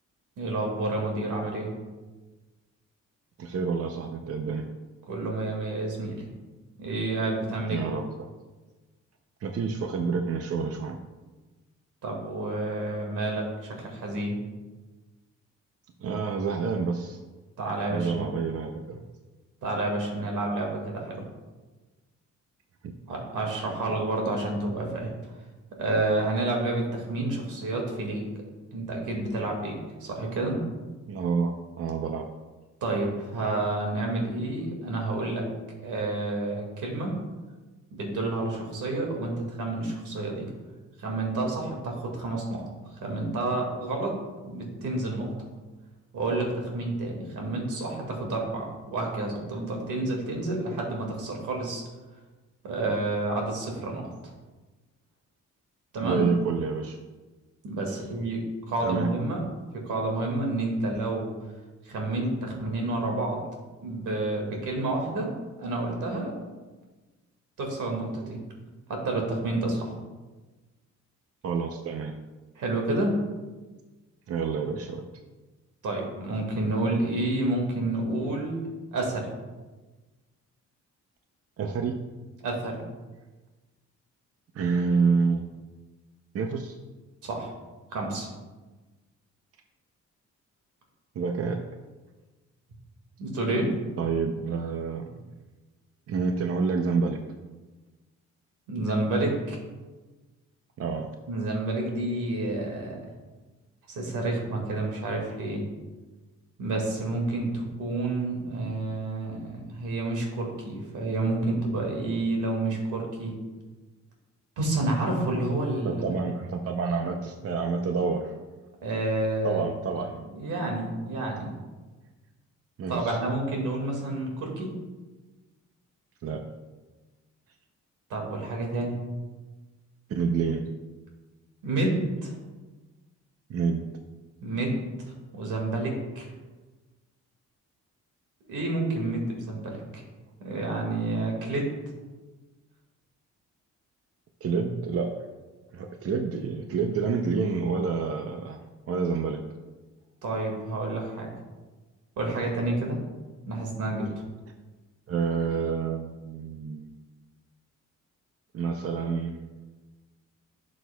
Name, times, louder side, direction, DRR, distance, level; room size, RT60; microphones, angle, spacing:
voice 1, 0.4-1.7 5.1-6.3 6.8-7.9 12.0-14.4 17.6-18.2 19.6-21.2 23.1-25.1 25.8-28.3 28.7-30.6 32.8-35.5 35.8-37.1 37.9-40.5 41.0-42.7 43.0-44.2 44.4-45.3 46.1-48.7 48.9-51.8 52.6-54.3 55.9-56.2 57.6-58.4 58.7-59.4 59.7-61.3 61.9-63.4 63.8-65.3 65.6-66.3 67.6-68.4 68.9-70.0 72.6-73.2 75.8-78.6 78.9-79.3 82.4-82.8 87.2-87.5 87.9-88.3 93.2-93.7 98.7-99.6 101.3-103.1 103.9-105.6 106.6-113.3 114.6-116.2 118.8-119.6 120.3-121.5 122.9-124.7 128.1-129.0 131.6-132.3 134.4-134.9 135.3-136.3 138.4-140.0 140.4-141.7 150.2-151.3 152.2-153.0 153.4-154.1, right 2 dB, 80° right, 0 dB, 2.1 m, -29 dB
voice 2, 3.4-4.6 7.7-8.3 9.4-11.0 16.0-17.2 17.9-19.0 22.8-22.9 31.1-32.2 56.0-57.0 58.8-59.1 71.4-72.1 74.3-75.0 81.6-82.0 84.5-85.5 86.3-86.8 91.2-91.6 94.0-95.1 96.1-97.2 100.8-101.1 115.8-118.3 119.4-120.2 122.8-123.2 126.2-126.4 130.1-130.6 133.5-133.8 144.4-145.3 145.7-148.6 148.9-149.4 155.1-156.9 158.5-159.5, right 5 dB, 50° right, 4 dB, 0.6 m, -28 dB
11.0 x 6.4 x 2.3 m, 1.2 s
cardioid pair, 110°, 30 cm